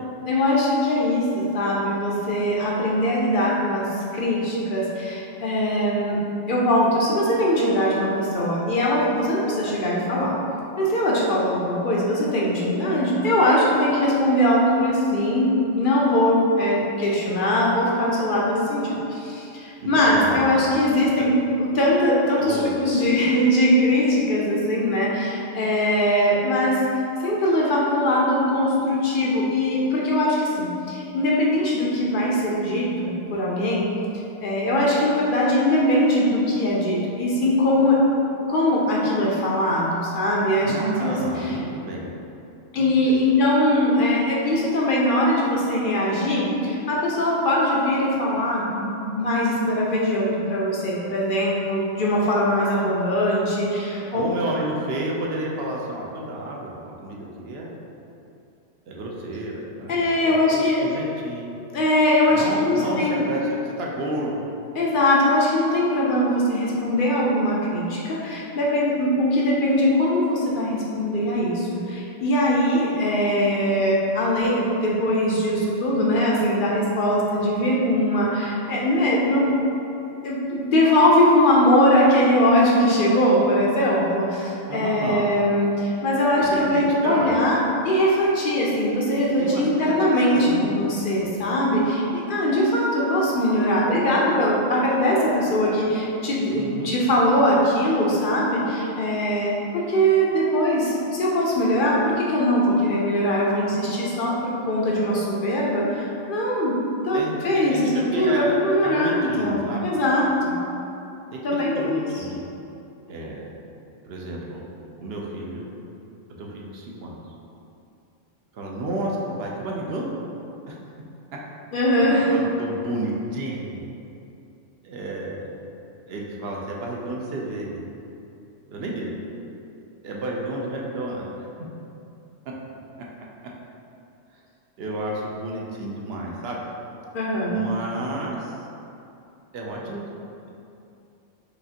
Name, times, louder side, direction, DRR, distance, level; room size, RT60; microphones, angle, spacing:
voice 1, 0.3-6.2 6.5-10.4 10.8-26.9 27.2-33.9 34.4-38.1 38.5-40.7 41.0-41.6 42.7-54.3 59.9-60.9 61.7-63.2 64.7-79.5 80.2-110.6 111.4-112.2 121.7-122.3 137.1-137.6, left 1 dB, 60° left, -4 dB, 0.6 m, -21 dB
voice 2, 19.8-20.7 21.2-21.3 22.4-22.7 40.6-42.1 42.8-43.2 54.1-57.8 58.9-61.5 62.3-64.4 84.7-85.2 86.5-87.4 89.4-90.0 90.5-90.8 96.5-96.9 107.1-107.8 108.1-108.5 108.8-109.9 111.3-112.4 113.1-113.5 114.0-114.6 115.0-115.7 116.4-117.2 118.5-120.1 120.7-120.8 121.3-121.4 122.3-123.8 124.8-125.5 126.1-127.8 128.7-129.1 130.0-131.3 134.8-136.6 137.5-138.5 139.5-140.0, right 1 dB, 65° right, -2 dB, 0.7 m, -31 dB
4.9 x 2.5 x 2.7 m, 2.8 s
omnidirectional pair, 1.3 m